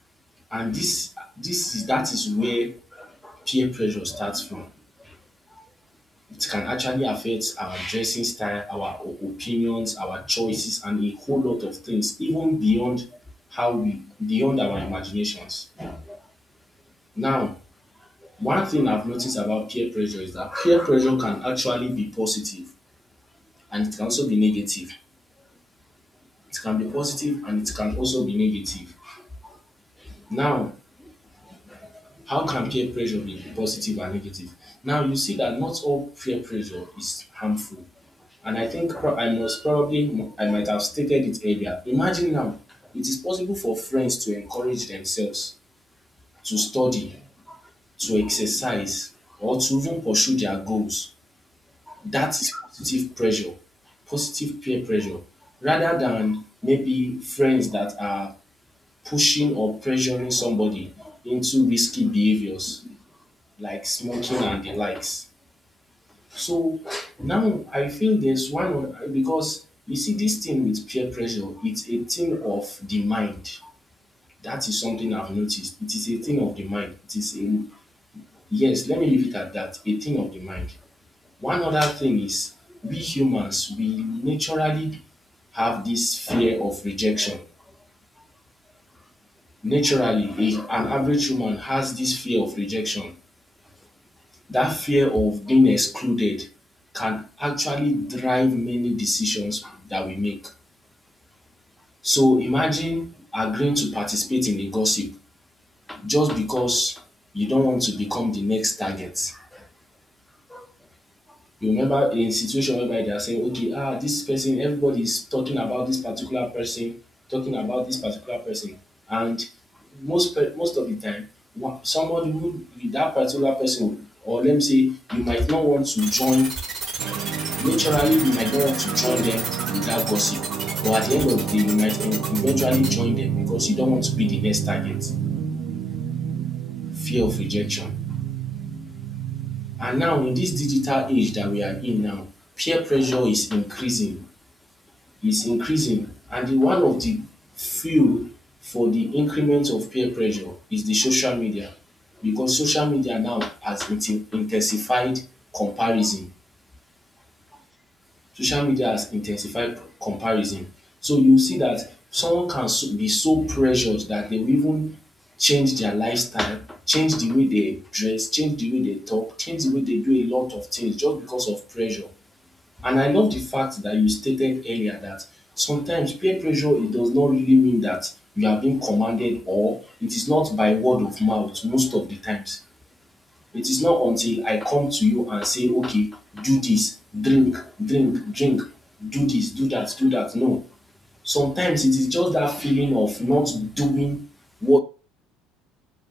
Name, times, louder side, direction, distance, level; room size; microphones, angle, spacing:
voice 1, 0.5-4.7 5.1-5.2 6.3-13.1 13.5-16.2 17.2-17.6 18.4-22.7 23.7-25.0 26.5-29.6 30.0-31.1 31.4-31.9 32.3-37.8 38.4-42.6 42.9-45.5 46.4-47.6 48.0-49.1 49.4-51.1 52.0-53.6 54.1-55.2 55.6-58.4 59.0-63.0 63.6-65.2 66.3-69.6 69.9-73.7 74.4-77.8 78.1-78.2 78.5-80.7 81.4-82.5 82.8-85.0 85.5-87.5 89.6-93.2 94.5-96.5 96.9-100.5 102.0-105.1 105.9-107.0 107.3-109.7 110.5-110.7 111.6-117.0 117.3-118.8 119.1-119.5 119.9-121.3 121.6-126.6 127.0-127.2 127.6-130.5 130.8-135.2 137.0-138.0 139.8-142.3 142.6-144.3 145.2-147.3 147.6-148.3 148.6-151.8 152.2-155.3 155.5-156.3 158.4-160.7 161.0-165.0 165.4-172.1 172.8-175.3 175.6-182.6 183.5-188.7 189.0-190.7 191.2-194.3 194.6-194.8, left 1 dB, 5° left, 0.5 m, -24 dB
sound 1, 126.0-132.9, right 4 dB, 40° right, 0.7 m, -30 dB
sound 2, 127.0-142.1, right 8 dB, 65° right, 0.3 m, -29 dB
2.2 x 2.1 x 2.7 m
hypercardioid pair, 80°, 0 cm